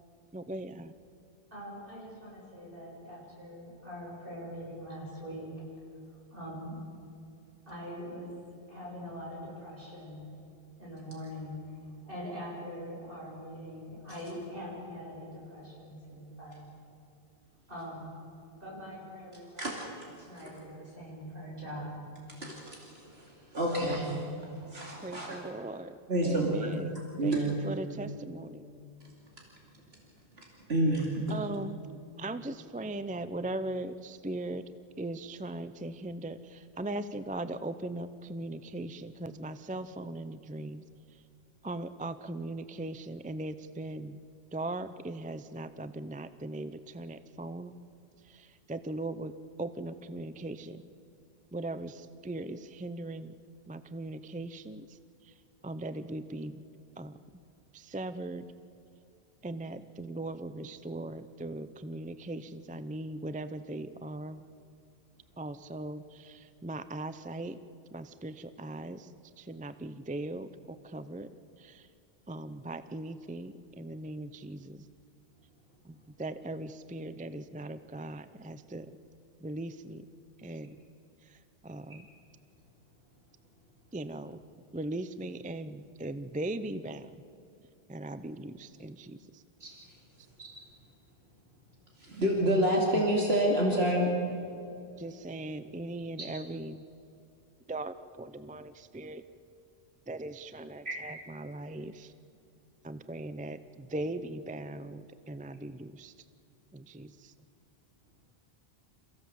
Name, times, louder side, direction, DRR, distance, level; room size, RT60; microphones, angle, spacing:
voice 1, 0.3-0.9 25.0-25.9 26.2-26.9 27.2-28.7 31.3-31.8 32.2-34.7 35.0-40.8 41.6-44.2 44.5-47.8 48.2-49.3 49.6-50.9 51.5-53.3 53.7-55.3 55.6-56.6 57.0-57.4 57.7-58.4 59.4-64.4 65.4-67.6 67.9-69.1 69.4-71.3 71.6-71.9 72.3-74.9 75.8-78.9 79.4-80.1 80.4-80.8 81.2-82.1 83.9-84.4 84.7-87.2 87.9-89.4 95.0-96.9 97.7-99.2 100.1-102.1 102.8-106.1 106.7-107.3, right 2 dB, 10° right, 12 dB, 0.5 m, -39 dB
voice 2, 1.5-5.9 6.3-6.8 7.7-8.3 8.7-10.3 10.8-11.8 12.0-16.6 17.7-18.2 18.6-19.9 20.2-22.1, equal, 60° right, -4 dB, 7.3 m, -43 dB
voice 3, 19.6-20.1 22.4-24.2 24.7-25.4 26.1-26.8 27.2-27.6 30.7-31.3 89.6-89.7 90.4-90.5 92.0-94.1 100.8-101.0, right 1 dB, 80° right, -2 dB, 2.9 m, -28 dB
28.0 x 15.5 x 7.6 m, 2.6 s
omnidirectional pair, 1.0 m